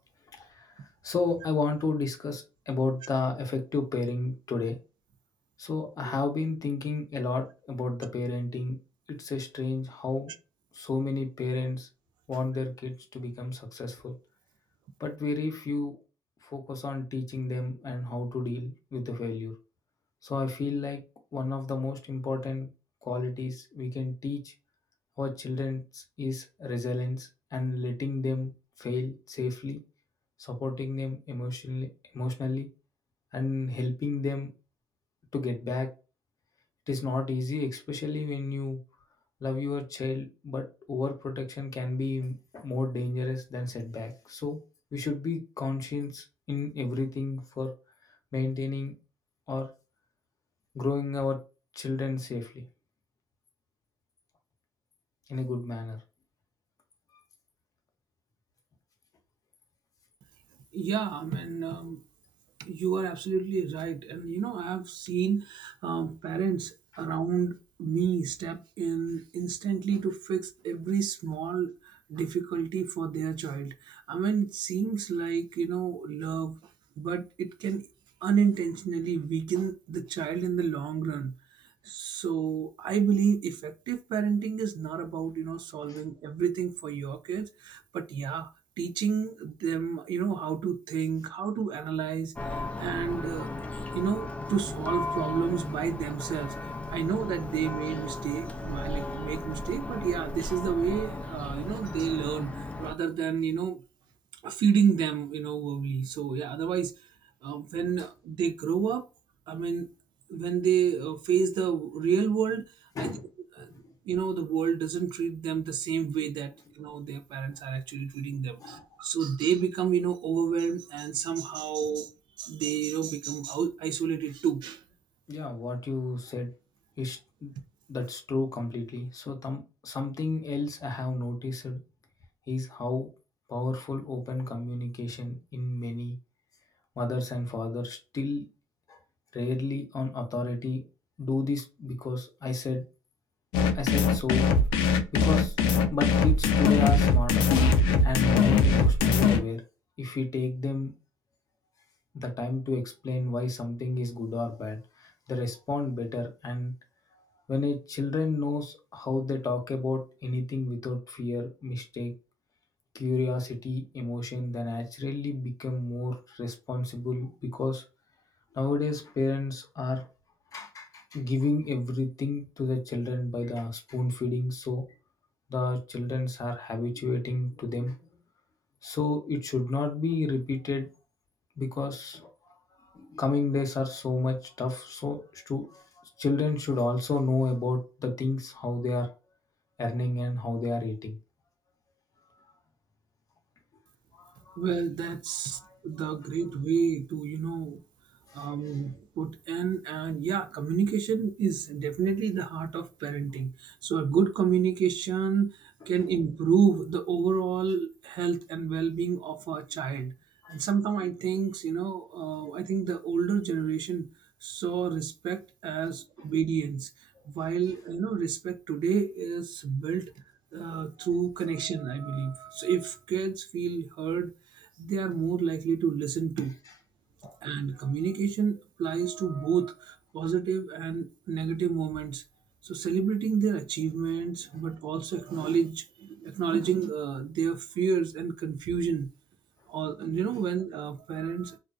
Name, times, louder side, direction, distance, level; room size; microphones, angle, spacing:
voice 1, 0.3-4.8 5.6-8.8 9.2-10.3 10.7-11.9 12.3-14.1 15.0-16.0 16.4-19.5 20.2-21.0 21.3-22.7 23.0-24.5 25.2-28.5 28.8-29.8 30.4-31.9 32.1-32.7 33.3-34.5 35.3-35.9 36.9-38.8 39.4-44.6 44.9-47.7 48.3-48.9 49.5-49.7 50.7-51.4 51.7-52.6 55.3-56.0 85.9-86.0 113.0-113.3 113.7-113.8 118.6-118.8 125.3-126.5 127.0-127.5 127.9-131.8 132.5-133.1 133.5-136.1 137.0-138.5 138.9-139.0 139.3-140.8 141.2-142.8 143.7-144.4 145.1-145.6 145.9-147.5 148.0-149.6 150.0-150.9 152.1-156.7 157.5-162.1 162.9-167.8 168.5-170.0 170.5-174.8 175.5-178.0 178.8-180.9 181.6-182.3 182.9-185.8 186.2-189.1 189.8-191.1 194.2-194.6 195.6-195.7 198.3-198.5 210.4-210.6 227.2-227.3, left 3 dB, 45° left, 0.8 m, -31 dB
voice 2, 60.7-62.0 62.6-76.6 77.0-77.9 78.2-81.3 81.8-88.5 88.8-93.5 93.9-96.5 96.9-103.8 104.4-106.9 107.4-109.0 109.5-109.9 110.3-112.7 113.0-113.1 113.6-113.7 114.1-122.1 122.4-124.8 194.6-197.8 198.3-210.1 210.5-214.1 214.4-216.9 217.3-220.1 220.5-226.5 227.4-232.2 232.6-239.1 239.7-241.6, right 7 dB, 70° right, 0.4 m, -30 dB
Church bell, 92.4-102.9, left 2 dB, 15° left, 0.4 m, -36 dB
sound 1, 143.5-149.4, left 4 dB, 90° left, 0.3 m, -21 dB
2.4 x 2.2 x 2.4 m
supercardioid pair, 75°, 8 cm